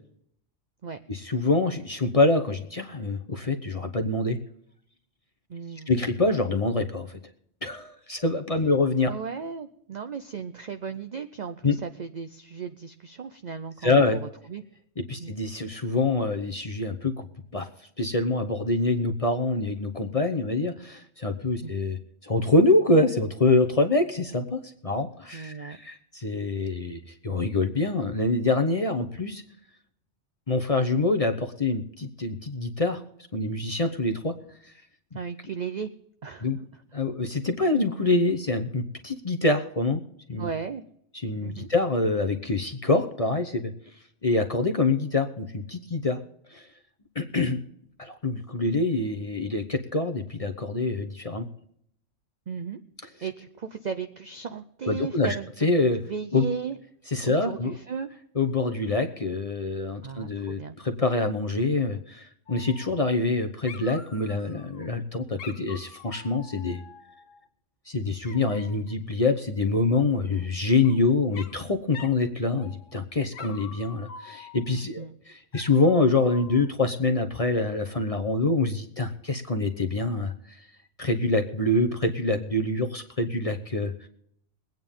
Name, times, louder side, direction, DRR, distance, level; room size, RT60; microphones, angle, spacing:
voice 1, 1.1-4.4 5.9-7.2 7.6-9.1 11.6-11.7 13.8-14.2 15.1-17.3 17.5-17.7 18.0-29.4 30.5-33.0 33.3-34.4 34.6-34.7 36.4-36.6 36.9-40.0 40.3-40.5 41.2-43.7 44.2-46.2 46.5-46.7 47.1-47.6 48.0-51.5 54.9-55.4 55.6-56.0 56.3-56.4 57.1-57.7 58.4-66.8 67.9-80.6 81.0-84.1, left 2 dB, 30° left, 5 dB, 0.8 m, -25 dB
voice 2, 5.5-5.9 9.1-14.2 14.5-14.6 15.2-15.4 21.6-21.7 25.3-25.8 35.1-35.9 36.2-36.5 40.4-40.8 41.4-41.7 52.5-52.8 53.2-55.5 56.1-56.8 57.2-58.1 60.0-60.8 75.0-75.1, right 6 dB, 45° right, 8 dB, 0.6 m, -35 dB
Dog, 62.5-63.4 63.7-64.9 65.4-67.5 68.2-68.9 70.3-71.0 71.3-71.7 71.9-72.2 72.6-73.0 73.3-74.8 75.5-76.8, left 5 dB, 80° left, 1.3 m, -46 dB
22.5 x 9.1 x 3.7 m, 0.71 s
omnidirectional pair, 1.3 m